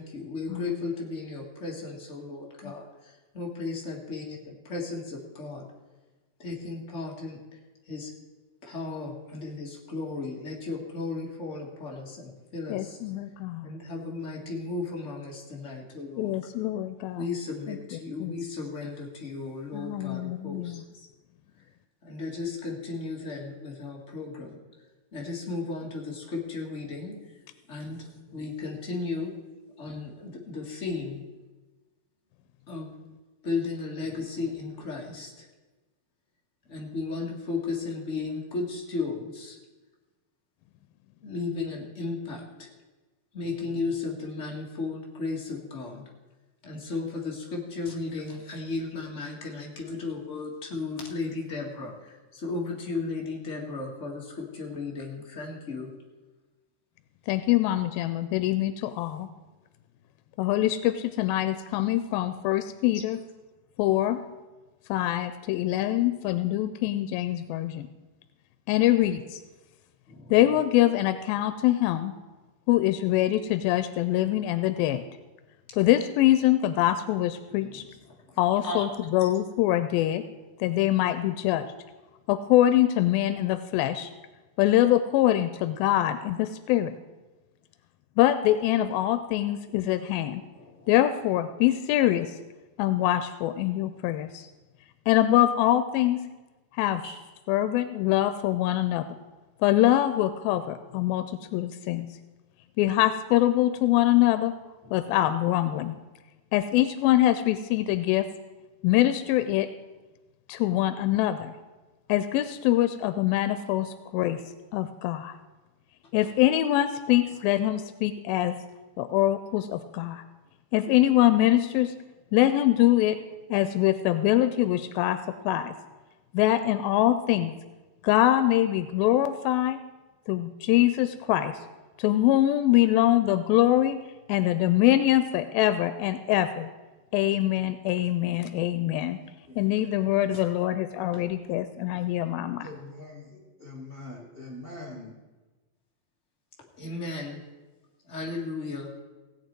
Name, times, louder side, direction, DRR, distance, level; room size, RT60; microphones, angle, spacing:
voice 1, 0.0-5.6 6.4-7.4 7.9-8.1 8.6-13.1 13.6-16.3 17.2-21.1 22.0-24.6 25.1-27.4 27.7-29.3 29.8-31.2 32.7-32.9 33.4-35.5 36.7-39.6 41.2-42.4 43.3-46.0 46.6-55.9 70.1-70.4 77.6-78.0 78.3-78.4 78.6-78.8 79.2-79.3 90.5-90.9 93.6-93.7 97.0-97.2 104.8-105.1 116.2-116.3 140.3-140.4 146.7-147.4 148.0-148.9, left 3 dB, 35° left, -2 dB, 1.3 m, -35 dB
voice 2, 12.7-13.7 16.2-17.3 17.7-17.8 18.2-18.3 19.7-20.8 57.3-59.3 60.4-63.2 63.8-64.2 64.9-67.9 68.7-69.4 70.3-72.1 72.7-75.0 75.8-77.9 78.4-80.2 80.6-81.7 82.3-84.1 84.6-86.9 88.2-90.4 90.9-92.4 92.8-94.5 95.1-96.2 96.7-97.0 97.5-99.1 99.6-102.1 102.8-104.5 104.9-106.0 106.5-108.3 108.8-109.7 110.5-111.5 112.1-114.4 114.7-115.4 116.1-118.6 119.0-120.2 120.7-121.9 122.3-123.2 123.5-125.2 125.5-125.7 126.3-127.5 128.0-129.8 130.3-131.5 132.0-134.0 134.3-136.7 137.1-139.2 139.6-142.6, left 14 dB, 90° left, 11 dB, 2.4 m, -24 dB
voice 3, 139.5-140.0 142.6-145.2, left 2 dB, 70° left, -3 dB, 0.5 m, -43 dB
16.5 x 8.8 x 4.5 m, 1.2 s
omnidirectional pair, 4.1 m